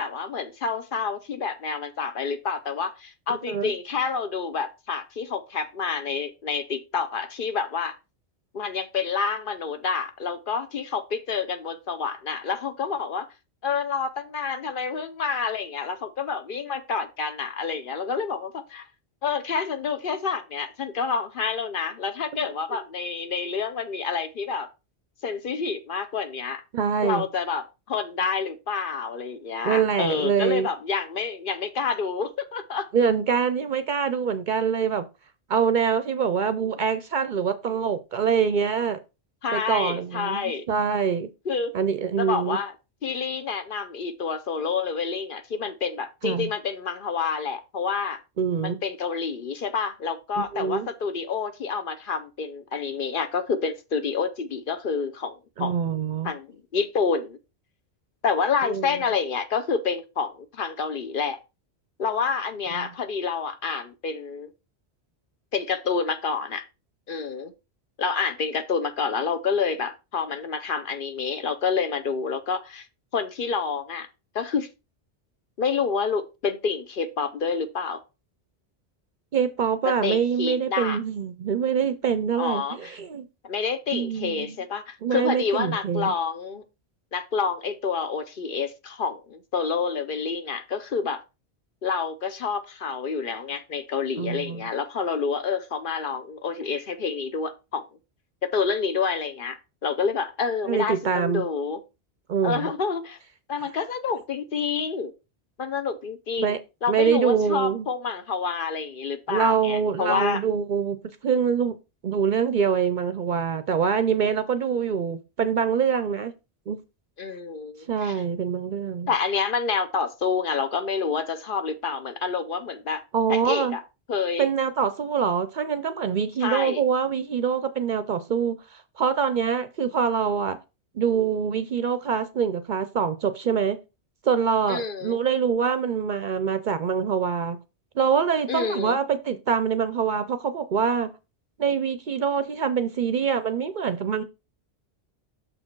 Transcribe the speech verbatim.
แบบว่าเหมือนเศร้าๆที่แบบแมวมันจากไปหรือเปล่าแต่ว่าเอาจริงๆแค่เราดูแบบฉากที่เขาแคปมาในใน TikTok อ่ะที่แบบว่ามันยังเป็นร่างมนุษย์อ่ะแล้วก็ที่เขาไปเจอกันบนสวรรค์อ่ะแล้วเขาก็บอกว่าเออรอตั้งนานทำไมเพิ่งมาอะไรอย่างเงี้ยแล้วเขาก็แบบวิ่งมากอดกันอ่ะอะไรอย่างเงี้ยเราก็เลยบอกว่าเออแค่ฉันดูแค่ฉากเนี้ยฉันก็ร้องไห้แล้วนะแล้วถ้าเกิดว่าแบบในในเรื่องมันมีอะไรที่แบบเซนซิทีฟมากกว่านี้เราจะแบบทนได้หรือเปล่าอะไรอย่างเงี้ยนั่นแหละเออเลก็เลยยแบบยังไม่ยังไม่กล้าดูเหมือนกันยังไม่กล้าดูเหมือนกันเลยแบบเอาแนวที่แบบว่าบูแอคชั่นหรือว่าตลกอะไรอย่างเงี้ยใช่ไปก่อนใช่ใช่คืออันนี้อืจะบมอกว่าที่ลี่แนะนำอีตัวโซโล่เลเวลลิ่งอ่ะที่มันเป็นแบบจริงๆมันเป็นมังฮวาแหละ เพราะว่าอืมมันเป็นเกาหลีใช่ป่ะแล้วก็อืแต่ว่ามสตูดิโอที่เอามาทำเป็นอนิเมะอ่ะก็คือเป็นสตูดิโอจิบิก็คือของขอ๋อองทางญี่ปุ่น แต่ว่าลาอืยเส้นอะไรมเงี้ยก็คือเป็นของทางเกาหลีแหละ เราว่าอันอืเนี้ยพอมดีเราอ่ะอ่านเป็นเป็นการ์ตูนมาก่อนอ่ะ อืมเราอ่านเป็นการ์ตูนมาก่อนแล้วเราก็เลยแบบ พอมันมาทำอนิเมะเราก็เลยมาดู แล้วก็คนที่ร้องอ่ะ ก็คือ ไม่รู้ว่ารู้เป็นติ่งเคป๊อปด้วยหรือเปล่าเคป๊อปสอ่ะเตไม่คิไม่ดได้เป็น ไม่ได้เป็นเท่าอ๋อ ไหร่ไม่ได้อืติ่งเคมใช่ปะคืไม่อพอไม่ดีติ่ว่างนัเคกร้อง นักร้องไอตัว โอ ที เอส ของ Solo Leveling อ่ะ ก็คือแบบ เราก็ชอบเขาอยู่แล้วไงในเกาหลีอ๋ออะไรอย่างเงี้ย แล้วพอเรารู้ว่าเออเขามาร้อง โอ ที เอส ให้เพลงนี้ด้วยของการ์ตูนเรื่องนี้ด้วยอะไรเงี้ย เราก็เลยแบบ เออ ก็ไม่เลยได้ติดฉันตาต้อมงดู อืเออ มแต่มันก็สนุกจริงๆ มันสนุกจริงไม่ๆ เราไม่ไม่ได้รู้ดูว่าชอบพวกมังฮวาอะไรอย่างงี้หรือเปล่าเราไงเพราะเราว่าดูเพิ่งดูเรื่องเดียวเองมังฮวาแต่ว่าอนิเมะเราก็ดูอยู่เป็นบางเรื่องนะอืมใช่เป็นบางเรื่องแต่อันเนี้ยมันแนวต่อสู้ไงเราก็ไม่รู้ว่าจะชอบหรือเปล่าเหมือนอารมณ์ว่าเหมือนแบบอ๋อพระเอกอ่ะเคยเป็นแนวต่อสู้เหรอถ้างั้นก็เหมือนวีคิใช่โร่เพราะว่าวีคิโร่ก็เป็นแนวต่อสู้ เพราะตอนเนี้ยคือพอเราอ่ะดูวีคิโร่คลาสหนึ่งกับคลาสสองจบใช่ไหมจนเราอือะมรู้เลยรู้ว่ามันมามาจากมังฮวาเราก็เลยอืต้องแบบว่ามไปติดตามในมังฮวาเพราะเขาบอกว่าในวีคิโร่ที่ทำเป็นซีรีส์อะมันไม่เหมือนกับมัง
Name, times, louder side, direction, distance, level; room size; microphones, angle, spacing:
voice 1, 0.0-8.0 8.5-13.3 13.6-18.9 19.2-24.7 25.2-26.6 27.0-32.9 39.4-40.7 41.5-41.7 42.2-42.7 43.0-48.2 48.6-56.0 56.2-57.4 58.2-61.4 62.0-64.5 65.5-66.6 67.1-67.5 68.0-72.9 73.1-74.1 74.3-74.7 75.6-78.0 79.9-81.0 82.4-83.0 83.4-86.6 87.1-91.2 91.8-97.8 98.5-101.8 102.4-103.2 103.5-105.1 105.6-106.5 106.8-110.4 117.2-118.2 119.1-123.0 123.3-123.8 124.1-124.5 126.4-126.8 134.7-135.2 138.5-139.0, left 5 dB, 55° left, 0.8 m, -28 dB
voice 2, 26.7-27.2 29.6-30.7 32.9-35.1 35.5-39.0 39.5-41.3 41.7-42.6 46.2-46.5 48.4-48.8 50.4-50.9 55.6-56.3 58.7-58.9 62.7-62.9 79.3-83.3 83.9-84.6 85.0-86.1 94.2-94.7 100.6-101.4 102.3-102.7 106.4-106.6 106.9-107.9 109.3-111.0 111.2-111.7 112.0-116.3 116.7-116.8 117.9-119.1 123.1-123.8 124.4-130.6 130.9-133.8 134.2-137.6 138.0-141.1 141.6-144.2, right 6 dB, 55° right, 0.6 m, -24 dB
6.4 x 4.4 x 4.5 m
omnidirectional pair, 1.1 m